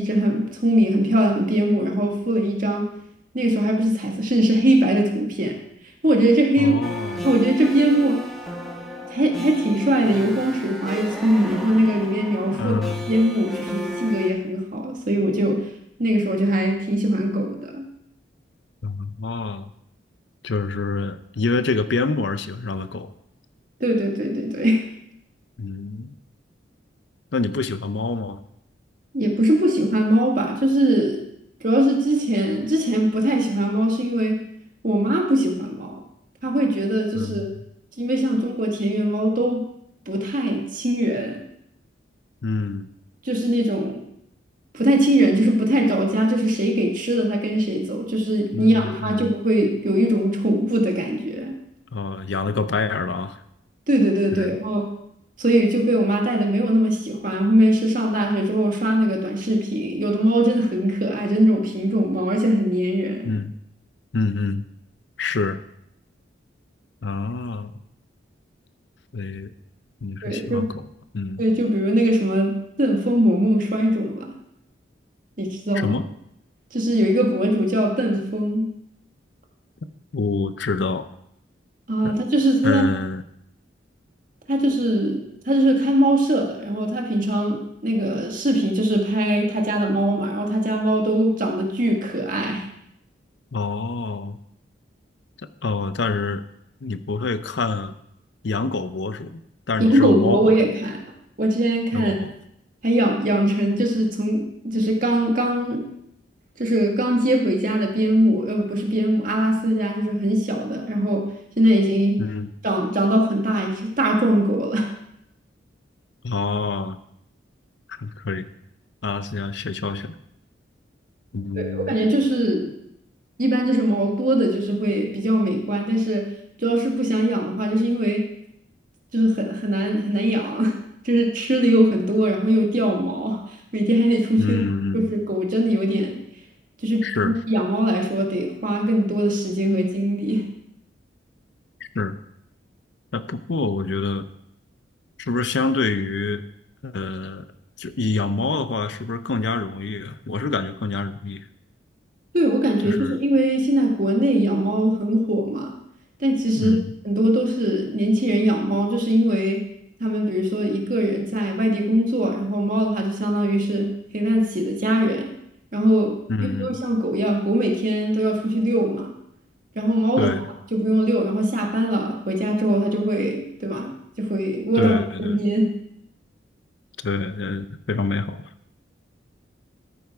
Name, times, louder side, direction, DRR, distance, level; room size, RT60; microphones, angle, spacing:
voice 1, 0.0-2.9 3.3-5.6 6.0-6.8 7.2-8.2 9.1-12.8 13.1-15.6 16.0-17.8 23.8-24.8 29.1-31.2 31.6-34.4 34.8-36.0 36.4-37.5 38.0-39.6 40.1-41.4 43.2-44.0 44.7-51.5 53.9-54.9 55.4-63.3 70.2-70.6 71.4-74.3 75.4-76.0 76.7-78.7 81.9-82.8 84.5-92.6 99.8-101.0 101.4-102.2 102.8-105.8 106.6-111.3 111.6-112.2 112.6-114.9 121.5-122.7 123.4-126.3 126.6-128.3 129.1-130.8 131.0-133.4 133.7-134.6 134.9-136.2 136.8-140.4 152.3-155.7 156.2-156.8 157.0-159.6 160.0-165.3 165.7-169.1 169.7-170.3 170.7-173.9 174.2-175.7, right 1 dB, 45° right, 1 dB, 1.8 m, -21 dB
voice 2, 6.6-7.3 12.5-13.1 18.8-19.7 20.4-23.1 25.6-26.1 27.3-28.4 37.1-37.6 42.4-42.9 48.5-49.3 51.9-53.4 54.3-54.5 63.2-63.5 64.1-64.7 65.2-65.6 67.0-67.7 69.1-69.5 70.0-70.7 71.1-71.4 75.7-76.0 80.1-81.1 82.0-82.2 82.6-83.2 93.5-94.4 95.6-96.4 96.8-97.9 98.4-99.4 99.7-100.6 101.9-102.3 112.2-112.5 116.2-117.0 117.9-118.5 119.0-120.1 121.3-121.9 134.4-135.1 137.0-137.4 141.9-142.2 143.1-144.3 145.2-146.4 146.8-147.4 147.8-151.5 152.8-153.2 156.6-156.9 166.3-166.8 170.2-170.4 174.8-175.4 177.0-178.4, left 3 dB, 70° left, 12 dB, 0.6 m, -26 dB
sound 1, 6.8-14.3, equal, ahead, 1.2 m, -33 dB
13.0 x 9.2 x 3.6 m, 0.75 s
head